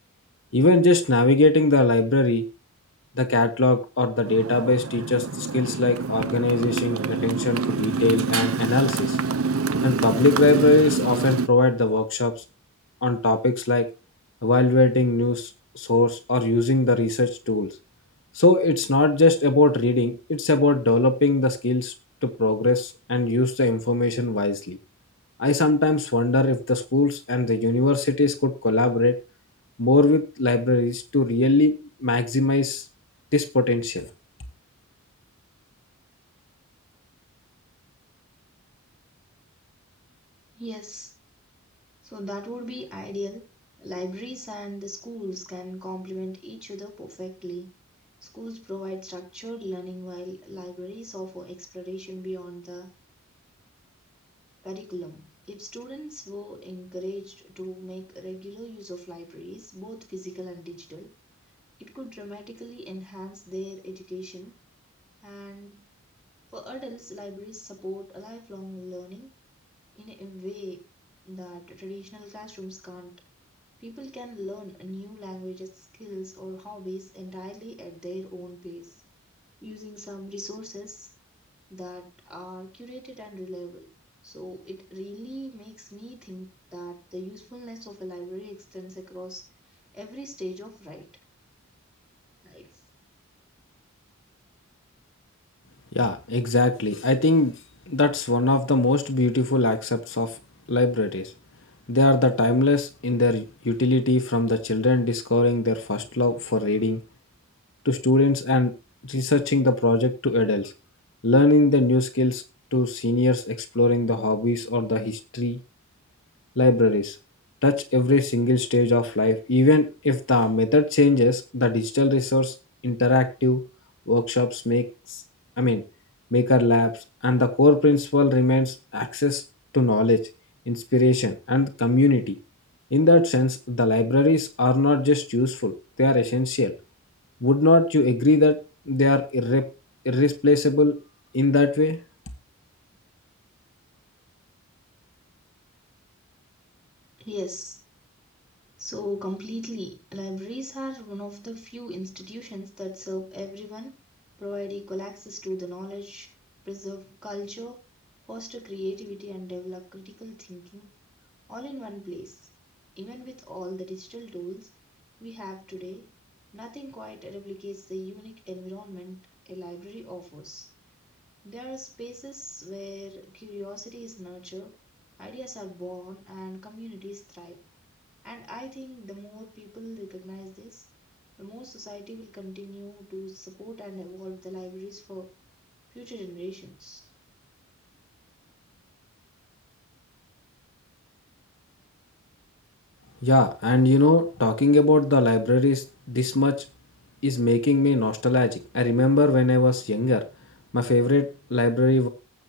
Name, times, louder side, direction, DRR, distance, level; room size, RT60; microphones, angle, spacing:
voice 1, 0.5-2.5 3.2-9.2 9.8-12.4 13.0-13.9 14.4-17.7 18.3-21.9 22.2-24.8 25.4-29.2 29.8-32.8 33.3-34.1 95.9-97.5 97.9-100.3 100.7-101.3 101.9-107.0 107.8-108.7 109.0-110.7 111.2-112.4 112.7-115.6 116.6-117.2 117.6-122.5 122.8-123.6 124.1-125.2 125.6-125.8 126.3-129.4 129.7-130.3 130.7-132.4 132.9-135.7 136.0-136.7 137.4-138.6 138.9-139.7 140.0-141.0 141.3-142.0 193.2-196.6 197.2-200.2 200.7-202.1, left 2 dB, 60° left, 6 dB, 1.3 m, -21 dB
Motorcycle, 4.2-11.5, right 4 dB, 80° right, 0.9 m, -26 dB
voice 2, 40.5-41.1 42.0-43.4 43.8-47.7 48.2-52.9 54.6-61.1 61.8-64.5 65.2-65.9 66.5-69.3 70.0-70.8 71.3-73.2 73.8-78.9 79.6-81.1 81.7-83.9 84.2-89.5 89.9-91.1 92.4-92.7 147.2-147.8 148.8-153.9 154.4-156.3 156.6-157.8 158.3-160.9 161.5-162.4 163.0-164.7 165.2-166.1 166.5-169.2 169.5-170.7 171.4-174.7 175.2-177.6 178.2-180.8 181.4-185.3 185.9-187.1, equal, 5° right, 0 dB, 4.5 m, -39 dB
19.5 x 8.0 x 2.9 m, 0.31 s
head